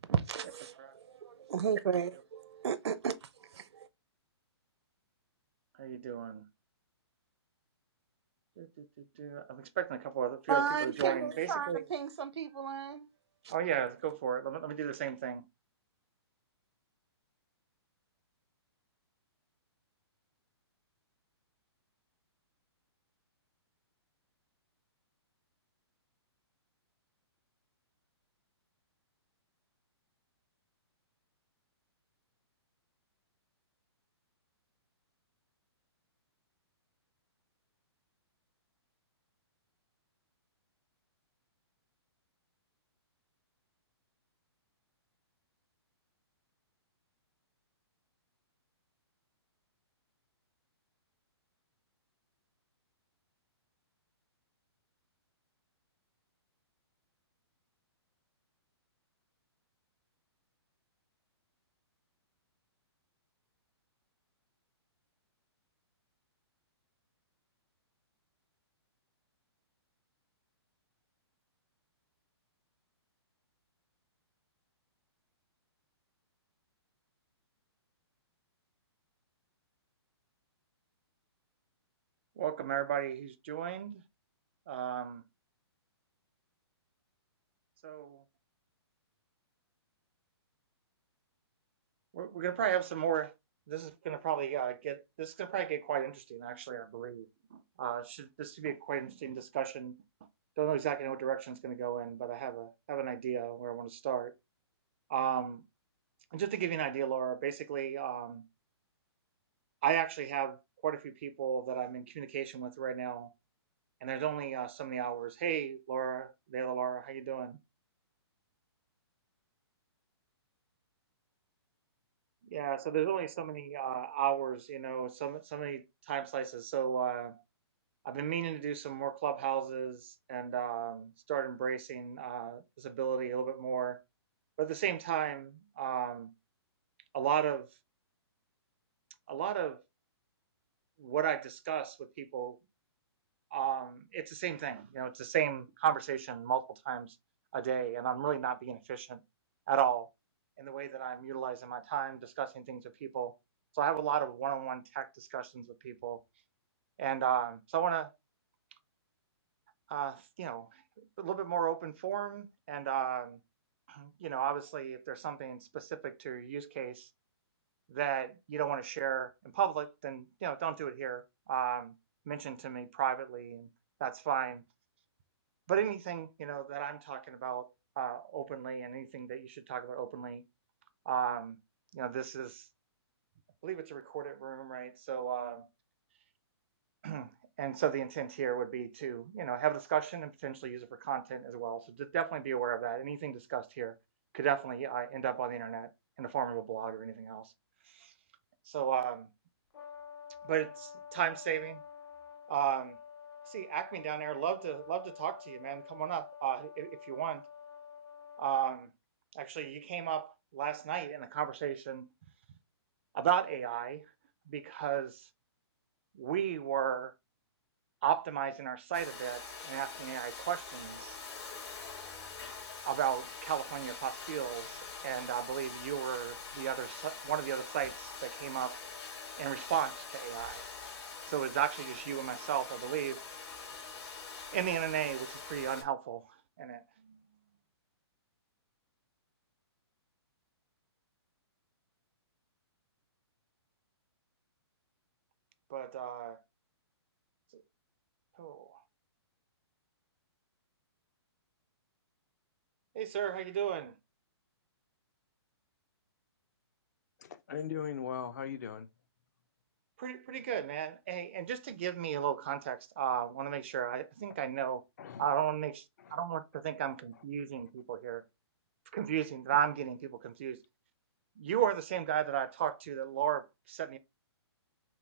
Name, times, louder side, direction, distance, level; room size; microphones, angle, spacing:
voice 1, 0.0-3.9 10.5-13.1 13.4-13.6, right 7 dB, 70° right, 0.6 m, -34 dB
voice 2, 5.8-6.4 8.6-8.9 9.2-11.8 13.5-15.5 82.4-84.0 84.7-85.2 87.8-88.2 92.1-93.3 93.7-97.3 97.5-100.0 100.6-104.3 105.1-105.6 106.3-108.5 109.8-113.3 114.0-117.6 122.4-127.4 128.0-134.0 134.6-136.3 137.1-137.7 139.3-139.8 141.0-142.6 143.5-147.1 147.5-149.2 149.7-150.1 150.6-153.3 153.7-156.2 157.0-158.1 159.9-160.7 161.2-163.4 163.9-167.1 167.9-171.9 172.3-173.7 174.0-174.6 175.7-180.4 181.1-181.6 181.9-182.6 183.6-185.7 187.0-187.3 187.6-194.0 194.3-195.9 196.2-197.5 198.7-199.3 200.4-201.8 202.5-203.0 203.5-207.5 208.4-208.9 209.3-212.1 213.1-214.1 214.5-215.3 216.1-217.1 218.0-221.2 222.9-228.8 229.4-230.6 231.3-233.2 234.5-236.3 236.6-237.2 245.7-246.4 248.4-248.8 253.0-254.0 260.0-264.8 265.2-265.8 266.1-268.2 268.9-270.6 271.4-274.0, right 9 dB, 25° right, 0.4 m, -34 dB
Brass instrument, 199.7-208.8, left 7 dB, 60° left, 1.2 m, -49 dB
Domestic sounds home sounds, 218.9-235.8, left 5 dB, 75° left, 2.6 m, -45 dB
voice 3, 257.2-258.9 265.0-265.3 266.0-266.2, left 8 dB, 40° left, 0.4 m, -39 dB
5.8 x 2.2 x 3.3 m
hypercardioid pair, 170°, 14 cm